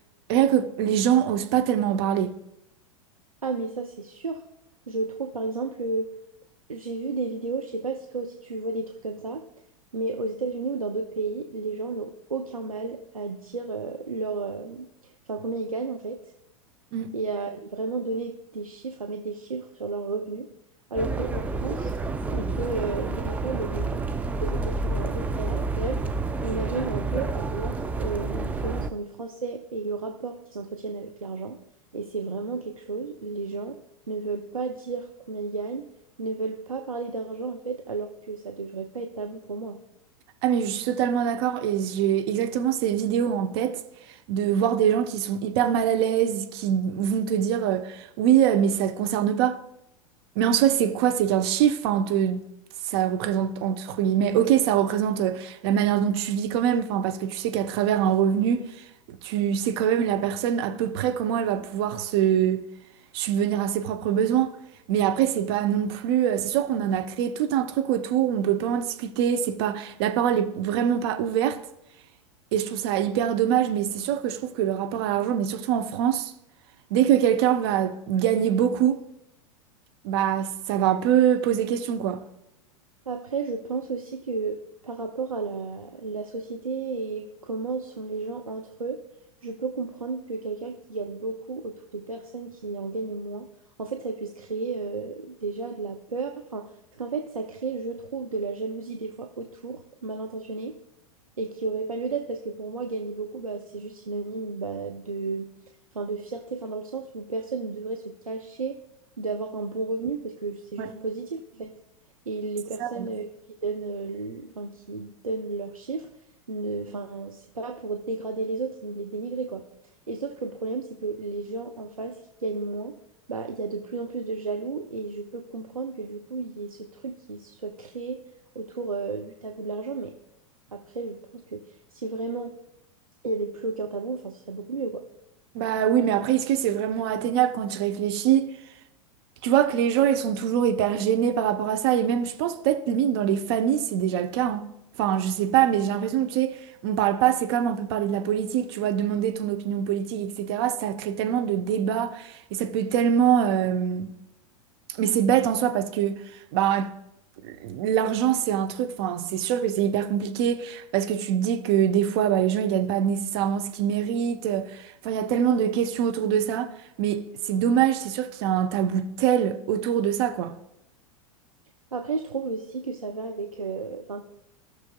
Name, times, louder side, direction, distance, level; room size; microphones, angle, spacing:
voice 1, 0.3-2.3 16.9-17.1 40.4-43.8 44.3-49.6 50.4-52.4 52.9-58.7 59.1-62.6 63.1-64.5 64.9-71.6 72.5-76.3 76.9-79.0 80.0-82.2 110.8-110.9 112.8-113.1 135.5-138.5 139.4-144.7 145.0-146.6 146.8-154.1 155.0-156.2 156.5-156.9 157.4-164.7 165.0-166.7 167.0-170.6, right 9 dB, 45° right, 0.7 m, -24 dB
voice 2, 3.4-4.4 4.9-6.1 6.7-9.4 9.9-16.2 17.1-20.5 20.9-21.9 22.3-24.1 24.4-26.0 26.4-31.6 31.9-33.8 34.1-35.9 36.2-39.8 83.1-84.6 84.8-89.0 89.4-93.5 93.8-96.7 97.0-100.8 101.4-105.5 105.9-108.8 109.2-111.7 112.3-113.3 113.6-116.1 116.5-119.6 120.1-123.0 123.3-128.2 128.5-130.1 130.7-131.6 131.9-132.5 133.2-135.1 171.9-174.2, right 4 dB, 80° right, 0.6 m, -32 dB
sound 1, 21.0-28.9, right 3 dB, 10° right, 0.4 m, -29 dB
16.0 x 6.2 x 2.2 m
figure-of-eight pair, 90°, 18 cm